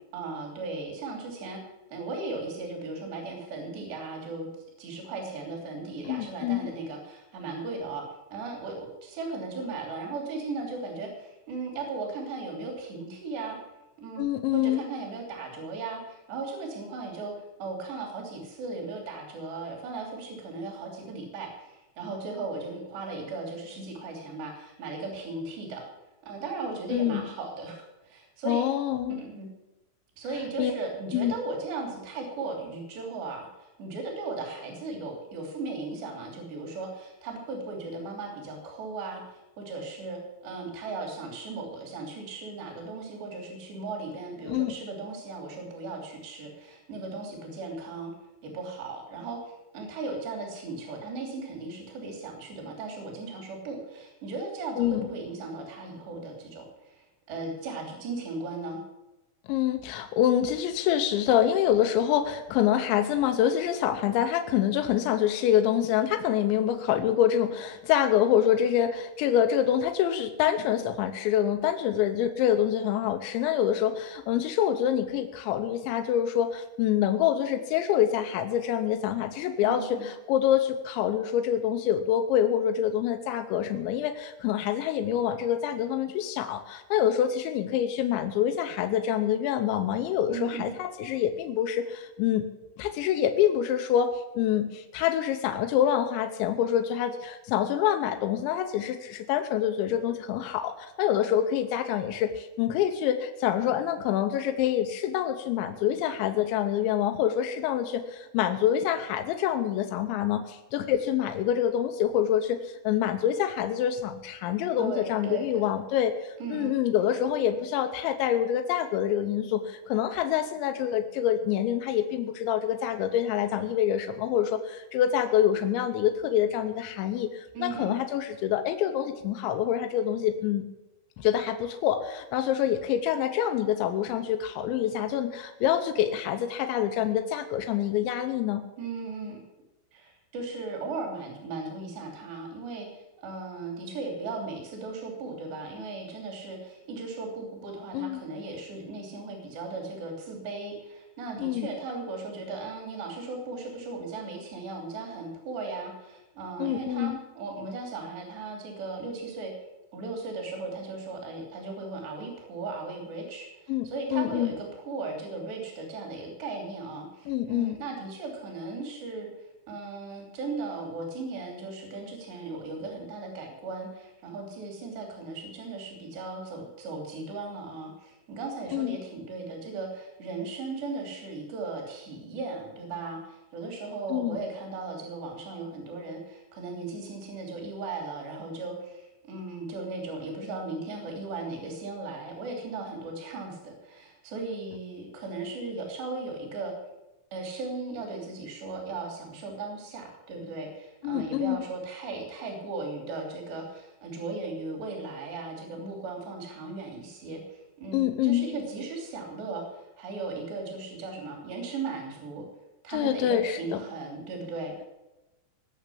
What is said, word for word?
啊，对，像之前，嗯，我也有一些，就比如说买点粉底啊，就几十块钱的粉底，雅诗兰黛的嗯嗯。那个还蛮贵的哦。嗯，我之前可能就买了，然后最近呢就感觉，嗯，要不我看看有没有平替呀，嗯，或者嗯嗯。看看有没有打折呀。然后这个情况也就，呃，我看了好几次有没有打折，翻来覆去可能有好几个礼拜，然后最后我就花了一个就是十几块钱吧，买了一个平替的。嗯，当然我觉得也蛮嗯。好的，所以，嗯哦。嗯。所以就明是你觉得嗯。我这样子太过于之后啊，你觉得对我的孩子有有负面影响吗？就比如说他会不会觉得妈妈比较抠啊，或者是嗯，他要想吃某个想去吃哪个东西，或者是去 mall 里边，比如说嗯。吃个东西啊，我说不要去吃，那个东西不健康也不好。然后嗯，他有这样的请求，他内心肯定是特别想去的嘛，但是我经常说不。你觉得这样子会不嗯。会影响到他以后的这种呃价值金钱观呢？嗯，嗯，其实确实的，因为有的时候可能孩子嘛，尤其是小孩子啊，他可能就很想去吃一个东西，然后他可能也没有没有考虑过这种价格，或者说这些这个这个东西，他就是单纯喜欢吃这个东西，单纯觉得这这个东西很好吃。那有的时候，嗯，其实我觉得你可以考虑一下，就是说，嗯，能够就是接受一下孩子这样的一个想法，其实不要去哦，过多的去考虑说这个东西有多贵，或者说这个东西的价格什么的，因为可能孩子他也没有往这个价格方面去想。那有的时候其实你可以去满足一下孩子这样的一个愿望嘛，因为有的时候孩子嗯他其实也并不是，嗯，他其实也并不是说，嗯，他就是想要就乱花钱，或者说就他想要去乱买东西，那他其实只是单纯就觉得这个东西很好。那有的时候可以家长也是，嗯，可以去想着说，哎那可能就是可以适当的去满足一下孩子这样的一个愿望，或者说适当的去满足一下孩子这样的一个想法呢，就可以去买一个这个东西，或者说去嗯满足一下孩子就是想馋这个东西的这样的一个对对对，欲望。对，嗯嗯嗯，有的时候也不需要太带入这个价格的这个因素，可能孩子在现在这个这个年龄，他也并不知道这个价格对他来讲意味着什么，或者说这个价格有什么样的一个特别的这样的一个含义。那可能他嗯就是觉得，哎，这个东西挺好的，或者他这个东西，嗯。觉得还不错，那所以说也可以站在这样的一个角度上去考虑一下，就不要去给孩子太大的这样的一个价格上的一个压力呢。嗯。就是偶尔满满足一下他，因为嗯、呃的确也不要每次都说不，对吧？因为真的是一直说不不不的话，他可嗯能也是内心会比较的这个自卑。那的确，嗯他如果说觉得，嗯，你老是说不，是不是我们家没钱呀？我们家很破呀？嗯、因为他嗯嗯我我们家小孩他这个六七岁、五六岁的时候，他就说，哎，他就会问，Are we poor? Are we rich? 所以嗯他会有一个 嗯 poor 这个 rich 的这样的一个概念啊。嗯，嗯嗯那的确可能是。嗯，真的，我今年就是跟之前有有个很大的改观，然后现现在可能是真的是比较走走极端了啊。你刚才也说的也嗯挺对的，这个人生真的是一个体验，对吧？有的时候我嗯也看到了这个网上有很多人可能年纪轻轻的就意外了，然后就嗯就那种也不知道明天和意外哪个先来，我也听到很多这样子的。所以可能是有稍微有一个，呃，声音要对自己说，要享受当下，对不对？嗯，也不要嗯嗯说太太过于的这个，呃，着眼于未来呀，这个目光放长远一些。嗯，这是一嗯嗯，个及时享乐，还有一个就是叫什么延迟满足，他们的一个对对，是的。平衡，对不对？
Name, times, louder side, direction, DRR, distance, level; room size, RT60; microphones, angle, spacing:
voice 1, 0.1-1.6 1.9-4.5 4.8-13.6 14.0-14.3 14.5-17.3 17.6-25.9 26.2-28.6 29.2-29.5 30.2-48.1 48.4-58.8 79.6-80.1 90.3-90.7 114.8-115.7 116.4-116.7 127.5-127.9 138.8-139.4 139.9-159.5 159.9-196.7 197.3-212.5 212.8-214.8, right 3 dB, 60° right, 2 dB, 5.0 m, -37 dB
voice 2, 6.1-6.7 14.2-14.8 26.9-27.2 28.5-29.2 30.6-30.7 31.1-31.3 44.5-44.7 54.8-55.1 59.5-92.5 92.8-130.6 131.2-138.6 147.9-148.2 151.4-151.7 156.6-157.2 163.7-164.5 167.3-167.8 178.7-179.0 184.1-184.4 201.0-201.6 207.9-208.5 212.9-213.8, left 10 dB, 80° left, 5 dB, 3.1 m, -26 dB
20.0 x 7.1 x 8.5 m, 1.0 s
omnidirectional pair, 5.6 m